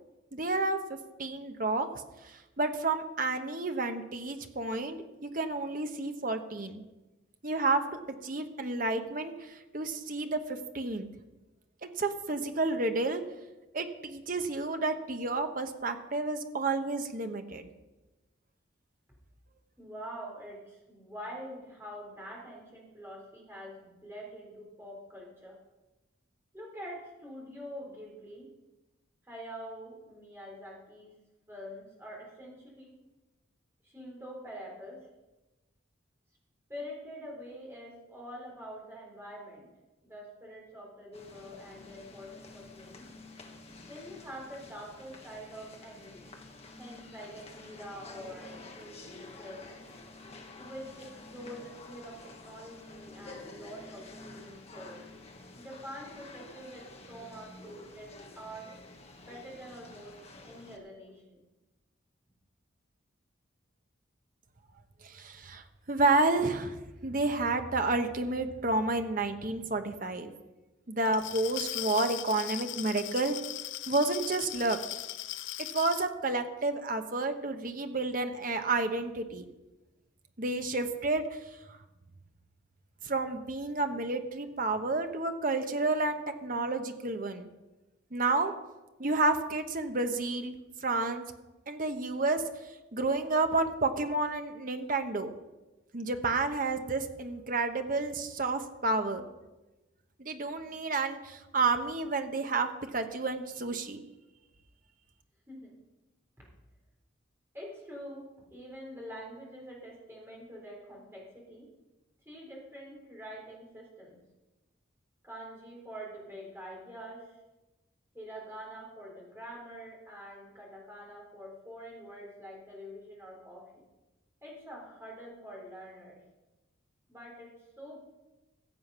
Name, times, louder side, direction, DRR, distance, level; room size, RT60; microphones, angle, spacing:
voice 1, 0.3-0.8 1.2-1.9 2.2-6.8 7.4-7.8 8.2-11.1 12.0-13.2 13.7-17.7 65.0-66.8 67.0-70.3 70.9-73.4 73.9-74.8 75.6-79.4 80.4-81.3 81.7-81.8 83.0-87.5 88.1-88.5 89.0-90.5 90.8-91.2 91.7-92.4 92.9-95.3 95.9-99.2 100.2-102.7 102.9-104.0, right 3 dB, 45° right, 7 dB, 1.0 m, -30 dB
voice 2, 19.8-25.6 26.5-28.5 29.2-31.1 31.5-33.0 33.8-35.0 36.7-39.7 40.0-43.1 43.9-46.3 46.8-49.7 50.6-55.0 55.6-58.7 59.2-60.2 60.4-61.4 105.5-105.7 107.5-111.7 112.2-114.2 115.2-117.4 118.1-123.8 124.4-126.2 127.1-128.0, equal, 10° right, -3 dB, 3.8 m, -45 dB
sound 1, 41.1-60.8, left 2 dB, 30° left, 1.3 m, -50 dB
Glass, 71.0-76.1, left 13 dB, 65° left, 0.4 m, -38 dB
15.0 x 7.8 x 5.6 m, 1.1 s
head